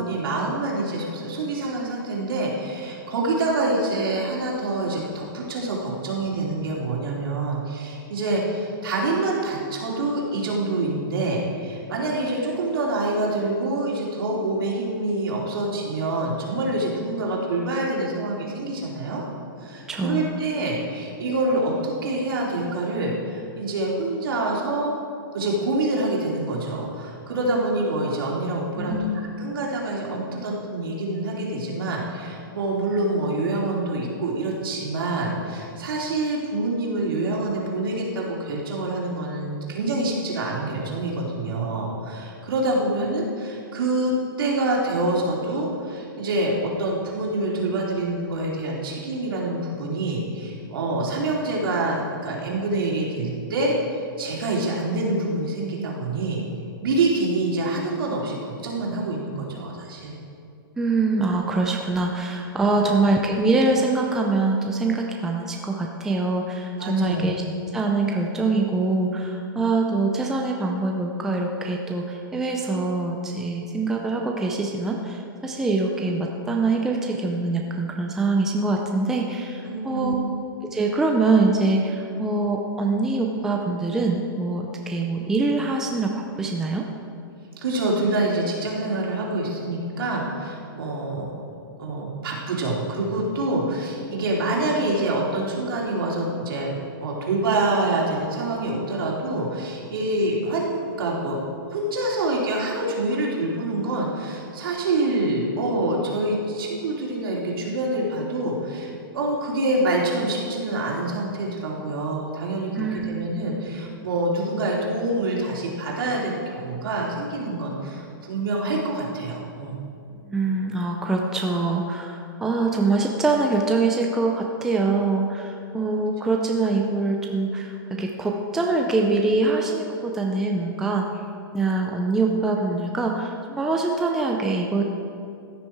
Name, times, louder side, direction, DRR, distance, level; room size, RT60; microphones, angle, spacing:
voice 1, 0.0-19.2 19.6-25.0 25.3-29.1 29.4-44.1 44.4-56.4 56.8-60.2 62.7-62.8 66.8-67.3 79.6-80.2 87.6-91.4 91.8-101.4 101.7-119.8, right 2 dB, 70° right, -3 dB, 3.2 m, -26 dB
voice 2, 19.9-20.3 28.8-29.2 60.8-67.4 67.7-80.2 80.6-86.9 112.8-113.1 120.2-131.1 131.5-134.8, right 3 dB, 5° right, 1 dB, 0.4 m, -24 dB
15.5 x 9.5 x 4.6 m, 2.5 s
hypercardioid pair, 170°, 12 cm